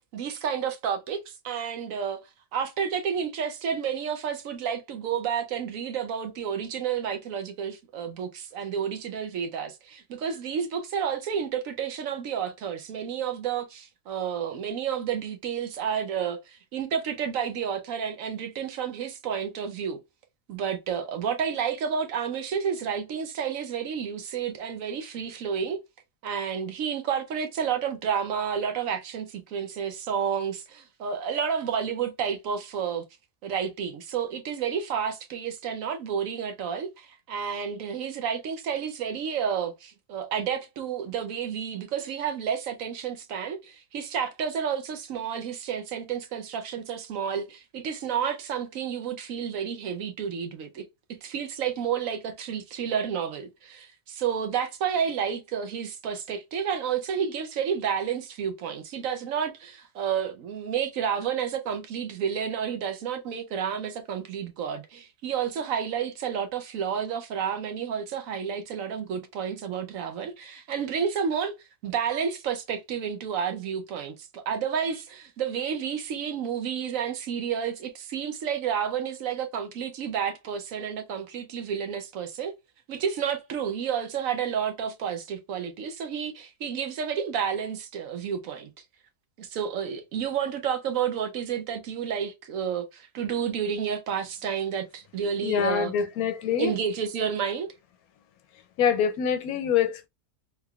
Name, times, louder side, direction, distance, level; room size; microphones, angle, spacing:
voice 1, 0.1-2.2 2.5-20.0 20.5-25.8 26.2-33.0 33.4-50.8 51.2-71.6 71.8-82.5 82.9-88.7 89.4-95.9 96.6-97.7, right 7 dB, 70° right, 0.9 m, -30 dB
voice 2, 95.4-96.7 98.8-100.1, left 8 dB, 75° left, 1.0 m, -25 dB
3.5 x 3.2 x 2.2 m
omnidirectional pair, 1.6 m